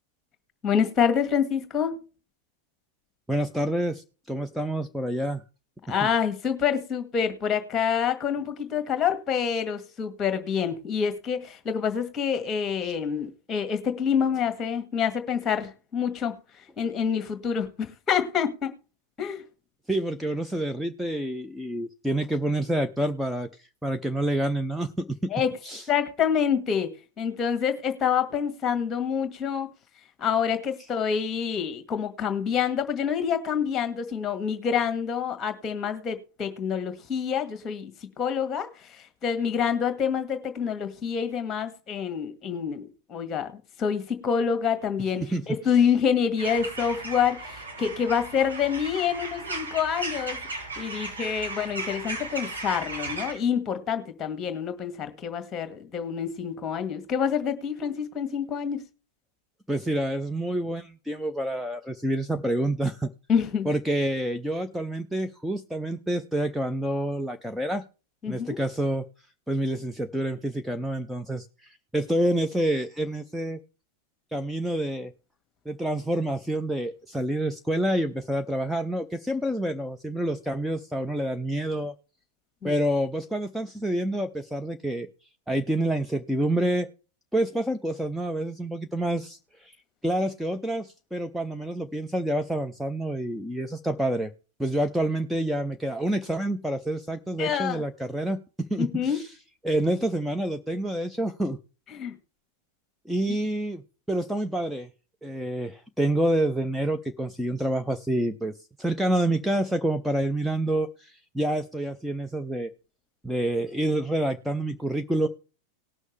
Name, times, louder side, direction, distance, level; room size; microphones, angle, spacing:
voice 1, 0.6-1.9 5.9-16.3 16.8-18.7 19.2-19.4 25.3-25.6 25.9-29.7 30.2-37.9 38.2-58.8 63.3-63.7 68.2-68.6 82.6-82.7 97.4-97.8 98.8-99.2 101.9-102.1 103.3-103.4, left 7 dB, 25° left, 1.7 m, -27 dB
voice 2, 3.3-5.4 6.0-6.1 12.8-12.9 19.9-25.2 25.6-25.8 45.2-45.8 59.7-63.1 63.7-67.8 68.3-69.0 69.5-73.6 74.3-75.1 75.7-81.9 82.6-85.1 85.5-86.9 87.3-89.8 90.0-94.3 94.6-99.3 99.6-101.6 103.1-103.8 104.1-104.9 105.2-108.5 108.8-112.7 113.2-115.3, right 1 dB, ahead, 0.6 m, -28 dB
sound 1, 46.4-53.3, right 3 dB, 80° right, 6.5 m, -36 dB
19.0 x 6.3 x 3.3 m
figure-of-eight pair, 90°, 0 cm